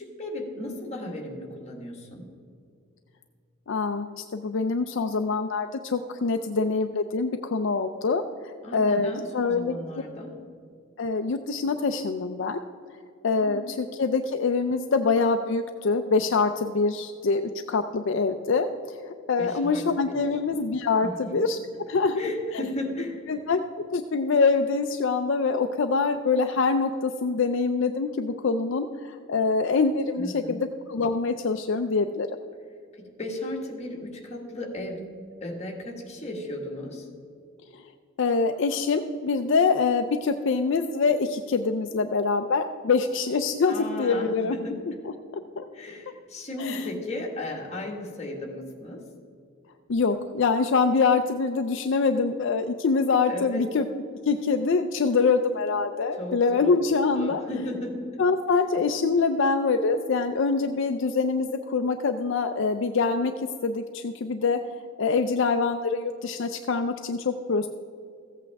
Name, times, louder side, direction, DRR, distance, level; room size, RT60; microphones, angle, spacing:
voice 1, 0.0-2.3 8.6-10.3 13.4-13.7 19.4-20.2 21.0-21.3 22.2-23.4 30.2-30.6 32.9-35.1 35.4-37.1 43.7-44.8 45.7-49.0 53.3-53.7 56.1-56.7 57.1-58.0, left 1 dB, 35° left, -1 dB, 1.7 m, -35 dB
voice 2, 3.7-8.2 8.7-9.8 11.0-12.6 13.2-17.4 17.7-18.7 19.3-21.6 21.9-22.2 23.3-23.6 23.9-32.3 37.7-37.8 38.2-44.6 45.0-45.1 45.6-45.7 46.6-46.8 49.9-53.8 54.3-57.4 58.2-63.3 63.6-64.6 65.0-67.7, left 4 dB, 65° left, 7 dB, 0.4 m, -24 dB
15.0 x 8.3 x 3.5 m, 2.3 s
head